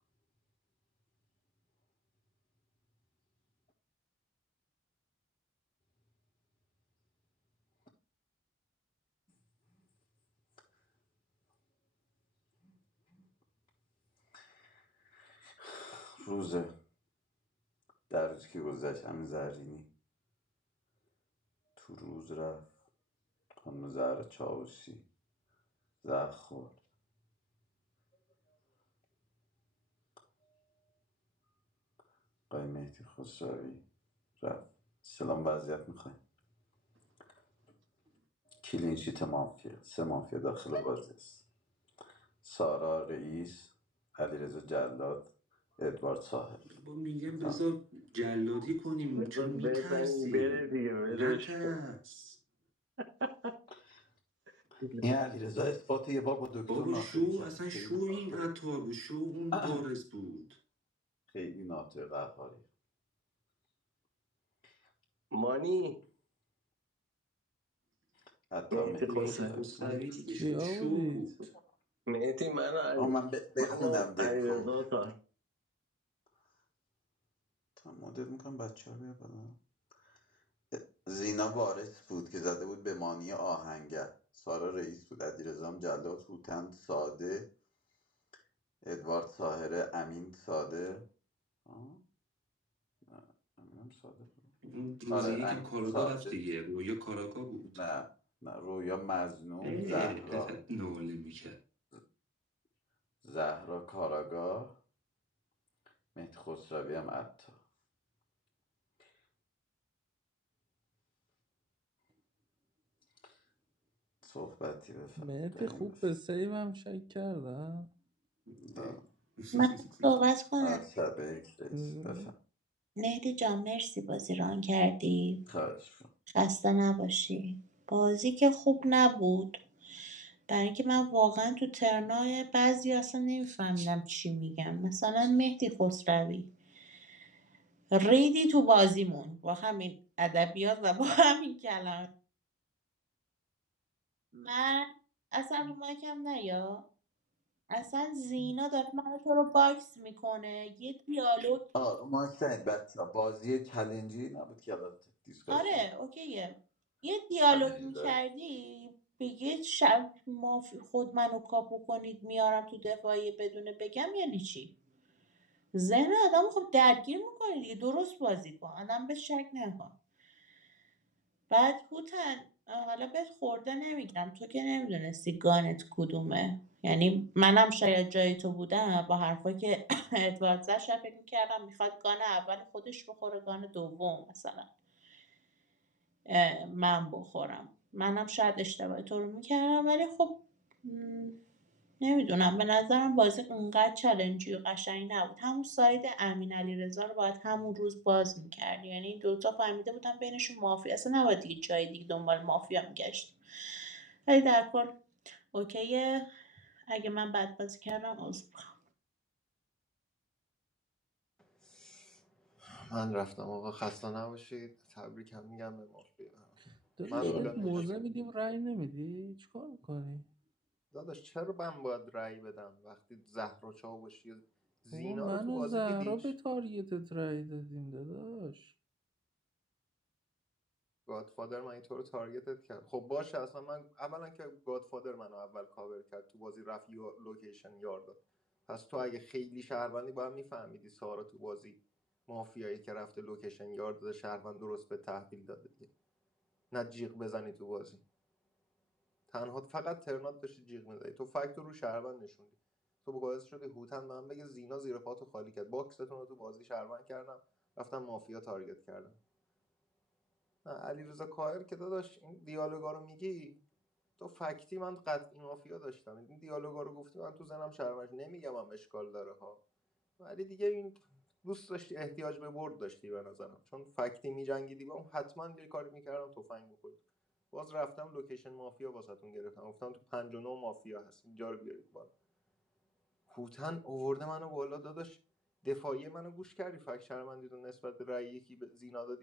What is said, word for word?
روز در روزی که گذشت همه زرینی تو روز رفت، خانم زهرا چاوشی زخم خورد. آقای مهدی خسروی رفت. سلام وضعیت میخوایم. کلینشیت مافیا، سه مافیا داخل بازی است. سارا رئیس، علیرضا جلاد، ادوارد صاحب. با میگم بذار جلادی کنیم، چون میترسی نترس. این علیرضا اثبات یه بار با دکتر ناتوی شو، اصلا شو این عطار بود، شو اون بارز بود، خیلی ناتوی قهاری. مانی عطار مهدی شو بود. مهدی منو من بخونم علیرضا تا تا مدت میکنم بچه ها بیا بالا. زینا وارث بود که زده بود به مانی آهنگر. سارا رئیس بود، علیرضا هم جلاد، هوتن ساده، ادوارد ساهره، امین ساده. آه امینم ساده بود. روزی یکم کاراگاه رفت دیگه. رویا کاراگاه بود. نه نه رویا مظنون، زهرا ناله میکرد، زهرا کاراگاه، مهدی خسروی هم عطار. صحبتی بفرم. مهدی خوب به سیو هم شک کردم. من صحبت کنم. بفرم. مهدی جان مرسی بازی ران کردی. خسته نباشی. بازی که خوب نبود، برای اینکه من واقعا تو ترنای بعضی اصلا نمیفهمیدم چی میگم. مثلا مهدی خسروی ریدی تو بازیمون با همین ادبیات و با همین کلمه. من اصلا رو مایکم نیا، اصلا زینا داره من تو رو باکس میکنه. یه دیالوگ آه مایک نید بچه ها، بازی چلنجی نبود که الان دیسکشن. آره اوکیه. یه دیالوگ میکردی بگید شب ما خود منو کاپو کنید میارم تو دفاعی بدون بگم، یعنی چی؟ ذهن آدم خب درگیر میکنی دیگه. درست بازی کن، آدم به شک نکن. بعد هوتن حالا بهت خورده نمیگم، تو که نمیدونستی گانت کدومه. یعنی منم شاید جای تو بودم با حرفا که ادوارد زد شاید فکر میکردم میخواد گان اول خودش بخوره، گان دوم مثلا من بخورم. منم شاید اشتباه تو رو میکردم، ولی خب نمیدونم، به نظرم بازی اونقدر چالنجی و قشنگی نبود. همون ساید امین علیرضا رو باید همون روز باز میکردی. یعنی این دوتا فهمیده بودن بینشون مافیا، اصلا نباید دیگه جای دیگه دنبال مافیا میگشت. ولی در کل اوکیه. اگه من بد بازی کردم عذر میخوام. من رفتم آقا، خسته نباشید. تبریک هم میگم به مافیا. من موزه میدیم رأی نمیدی؟ چیکار میکنی؟ داداش چرا من باید رأی بدم وقتی زهرا چاوشی زینا رو تو بازی دیدیش؟ من و زهرا به تارگتت رأی دادیم داداش. گادفادر من اینطور تارگتت کرد. خب باشه، اصلا من اولا که گادفادر منو اول کاور کرد تو بازی، رفت یا لوکیشن یار داد. پس تو اگه خیلی شهروندی باید میفهمیدی سارا تو بازی مافیایی که رفته لوکیشن یار داده، شهروند درست به تحویل داده دیگه. نه جیغ بزنی تو بازی. تنها فقط ترنات داشتی جیغ میزدی. تو فکت رو شهروند نشوندی. تو باعث شدی هوتن من بگه زینا زیر پاتو خالی کرد. باکستون رو تو بازی شهروند کردم، رفتم مافیا تارگت کردم. علیرضا کاهر که داداش این دیالوگا رو میگی تو فکتی، من قطعی مافیا داشتم. این دیالوگا رو گفتی من تو ذهنم شهروند، نمیگم هم اشکال داره ها، ولی دیگه این دوست داشتی احتیاج به برد داشتی به نظرم، چون فکتی میجنگیدی با اون حتما یه کاری میکردم تفنگ بخورید. باز رفتم لوکیشن مافیا واسهتون گرفتم، گفتم تو پنجاه و نه مافیا هست، اینجا رو بیارید بالا. هوتن آورده منو بالا داداش، دفاعی منو گوش کردی، فک شرمندی رو نسبت به رأی یکی به زینا دادی.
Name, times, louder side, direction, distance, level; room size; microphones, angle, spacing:
voice 1, 14.3-14.7 15.1-16.7 18.1-19.8 21.8-22.6 23.6-24.9 26.0-26.7 32.5-33.8 34.4-34.6 35.0-36.1 38.6-41.4 42.0-42.2 42.4-43.7 44.1-45.2 45.8-46.6 47.4-47.6 54.7-57.3 57.7-58.4 59.5-59.8 61.3-62.6 68.5-70.0 73.0-74.8 77.8-79.5 80.7-87.4 88.8-91.0 91.7-92.0 93.6-94.1 95.1-95.6 95.9-96.3 97.8-98.1 98.4-100.5 103.2-104.7 106.2-107.5 113.2-113.3 114.2-115.2 115.5-115.8 118.6-119.0 120.6-122.3 125.5-126.0 151.7-154.9 155.3-155.6 157.6-158.1 217.2-217.5, left 1 dB, 25° left, 1.3 m, -38 dB
voice 2, 46.8-50.6 51.1-52.4 56.7-60.4 69.1-71.3 94.6-97.6 99.6-101.5 118.8-118.9 119.4-120.1, right 1 dB, 90° right, 2.4 m, -38 dB
voice 3, 49.2-51.6 53.4-53.5 54.8-55.0 65.3-65.9 68.7-69.5 72.1-73.1 73.7-75.1, equal, 65° right, 1.2 m, -33 dB
voice 4, 70.3-71.2 115.2-117.9 121.7-122.3 217.0-220.2 224.9-228.5, right 2 dB, 25° right, 0.6 m, -38 dB
voice 5, 120.0-120.8 123.0-125.4 126.3-127.5 127.9-129.5 129.8-136.4 136.8-137.2 137.9-142.1 144.3-144.8 145.3-146.8 147.7-151.6 155.5-156.5 157.0-158.9 159.2-164.6 165.7-169.9 171.5-172.4 172.7-176.6 176.8-184.6 186.3-187.7 187.9-190.3 190.8-191.3 192.0-203.2 203.5-204.9 205.3-206.2 206.9-208.7, right 2 dB, 40° right, 1.1 m, -30 dB
voice 6, 211.6-212.2 212.6-216.7 217.0-217.8 220.9-224.4 224.8-226.2 231.1-238.0 238.7-241.7 242.3-245.6 246.7-248.0 249.3-252.5 253.1-257.4 257.8-259.1 260.6-263.6 264.2-269.6 270.2-270.9 271.4-276.9 277.5-282.1 283.3-285.2 285.6-289.2, equal, 5° left, 1.1 m, -43 dB
11.0 x 5.4 x 3.1 m
head